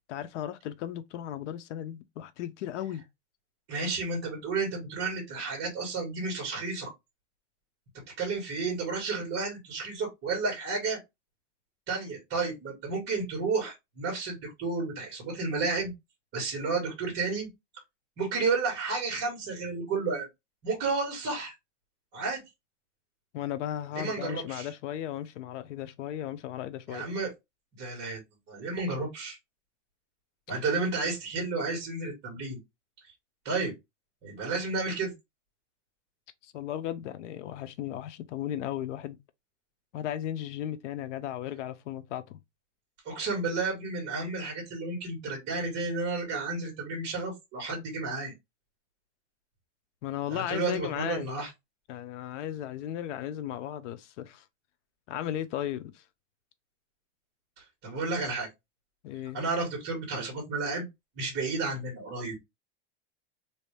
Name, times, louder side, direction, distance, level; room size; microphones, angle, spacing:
voice 1, 0.1-3.0 23.3-27.1 36.4-39.2 39.9-42.4 50.0-51.3 51.9-54.4 55.1-56.0 59.0-59.4, left 11 dB, 75° left, 0.7 m, -35 dB
voice 2, 3.7-6.9 8.2-11.0 11.9-15.9 16.3-17.5 18.2-20.3 20.6-21.5 22.1-22.4 24.0-24.7 26.9-27.3 27.8-28.2 28.5-29.4 30.5-32.6 33.0-33.1 33.5-33.7 34.2-35.1 43.1-48.3 50.3-51.5 57.8-58.5 59.3-60.9 61.2-62.4, right 3 dB, 30° right, 1.7 m, -31 dB
3.1 x 2.8 x 3.3 m
supercardioid pair, 160°, 36 cm